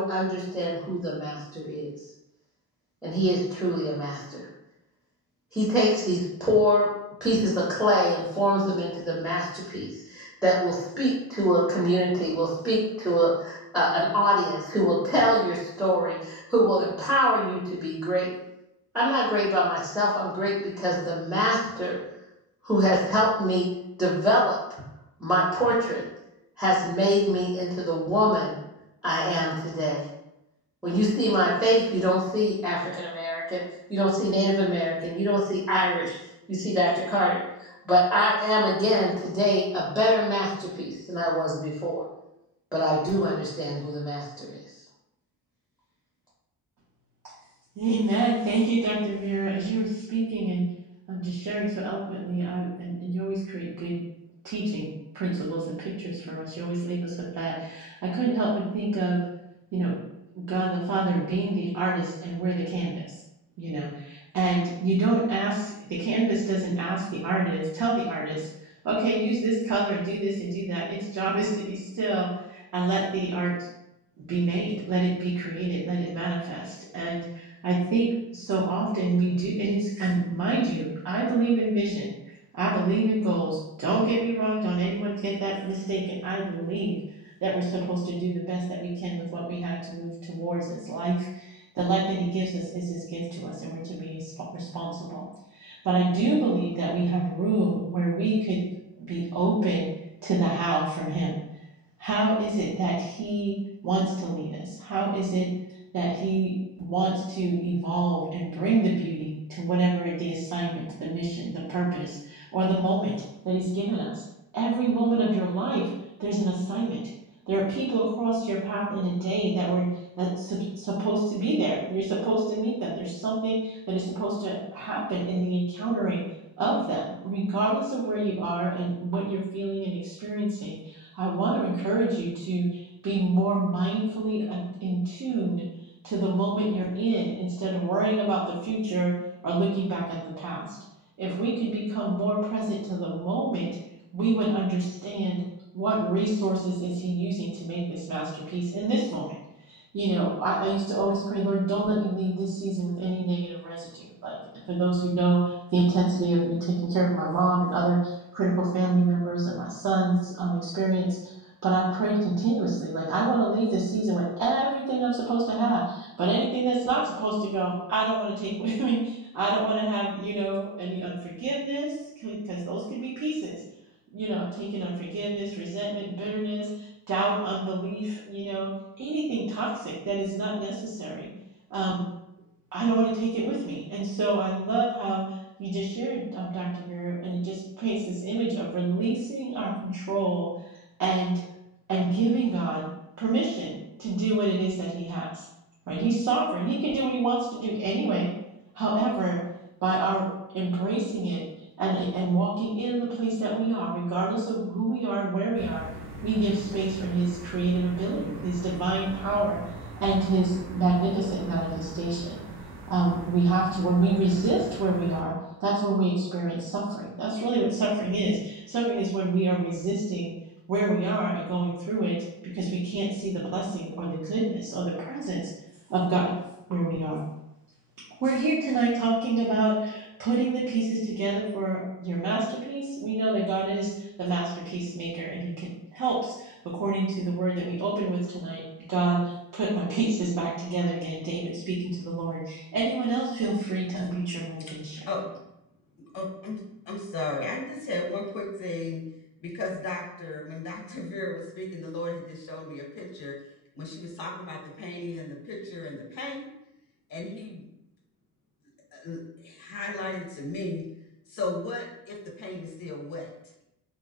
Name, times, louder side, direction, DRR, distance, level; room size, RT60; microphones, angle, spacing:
voice 1, 0.0-1.9 3.0-4.5 5.5-6.9 7.2-18.3 18.9-22.0 22.6-23.7 24.0-24.6 25.2-26.0 26.6-28.5 29.0-30.1 30.8-33.6 33.9-36.2 36.5-42.0 42.7-44.6, equal, 5° right, -8 dB, 0.6 m, -24 dB
voice 2, 47.8-50.7 51.1-54.0 54.4-54.9 55.1-59.2 59.7-60.0 60.3-63.2 63.6-68.5 68.8-73.7 74.3-82.2 82.5-95.3 95.5-98.6 99.0-99.9 100.2-101.4 102.0-103.6 103.8-105.5 105.9-113.1 113.4-114.2 114.5-115.9 116.2-117.0 117.5-126.2 126.6-135.7 136.0-139.2 139.4-140.8 141.2-143.8 144.1-145.4 145.7-149.4 149.7-154.4 154.7-161.4 161.6-173.6 174.1-178.7 179.0-181.3 181.7-182.1 182.7-191.4 191.9-192.9 193.2-195.5 195.9-198.3 198.7-199.4 199.8-201.4 201.8-205.9 206.2-209.6 210.0-212.4 212.9-220.3 220.7-222.2 222.5-225.5 225.9-226.3 226.7-227.2 228.2-238.6 238.9-245.0, right 3 dB, 55° right, -7 dB, 0.8 m, -27 dB
sound 1, 205.5-215.2, right 2 dB, 85° right, 0.6 m, -41 dB
voice 3, 245.1-245.4 246.1-249.1 249.4-253.5 253.7-256.4 257.1-257.7 258.9-260.9 261.3-263.3, left 2 dB, 60° left, 0 dB, 0.7 m, -35 dB
2.7 x 2.0 x 3.7 m, 0.84 s
wide cardioid pair, 165°, 39 cm